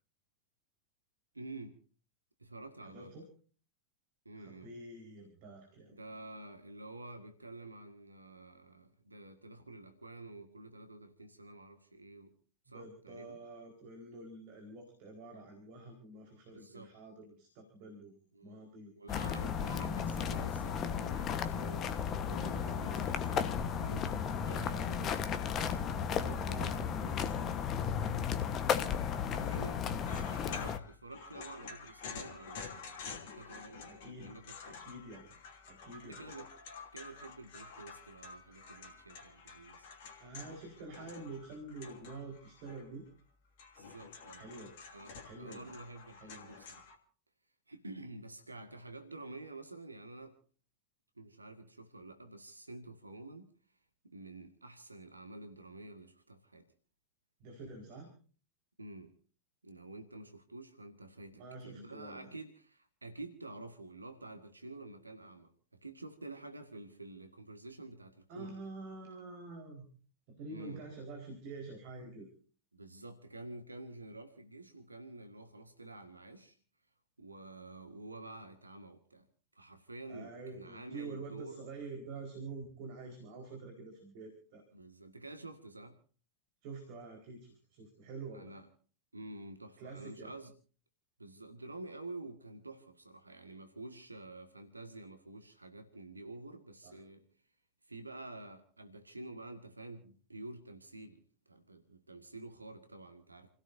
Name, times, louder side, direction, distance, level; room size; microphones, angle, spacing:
voice 1, 1.3-1.8 2.4-3.1 4.2-4.7 5.9-12.3 12.7-13.4 16.5-16.9 18.3-18.5 19.0-23.4 23.7-24.1 24.4-25.1 26.2-26.9 28.7-29.8 30.3-33.0 33.3-34.8 36.1-36.5 36.9-39.9 43.7-44.5 44.9-45.1 45.4-46.9 47.7-50.3 51.2-53.5 54.0-56.7 58.8-59.1 59.6-68.6 70.5-70.8 72.7-76.6 77.2-79.3 79.5-81.6 84.7-86.0 88.3-88.7 89.1-90.5 91.2-97.3 97.9-103.5, right 2 dB, 80° right, 1.8 m, -49 dB
voice 2, 2.8-3.3 4.4-6.0 12.7-18.9 19.6-19.9 22.3-23.5 24.0-25.2 26.1-27.9 29.1-29.7 30.1-30.2 33.9-34.3 34.7-35.4 35.7-36.3 40.2-43.1 44.3-44.8 45.2-45.8 46.2-46.7 57.4-58.1 61.4-62.3 68.3-69.9 70.3-72.3 80.1-84.6 86.6-88.5 89.8-90.3 96.8-97.0, right 3 dB, 45° right, 4.5 m, -48 dB
sound 1, 19.1-30.8, left 7 dB, 30° left, 1.2 m, -34 dB
sound 2, 30.0-43.1 43.5-47.0, left 5 dB, 50° left, 2.9 m, -49 dB
30.0 x 16.5 x 2.7 m
figure-of-eight pair, 90°, 0 cm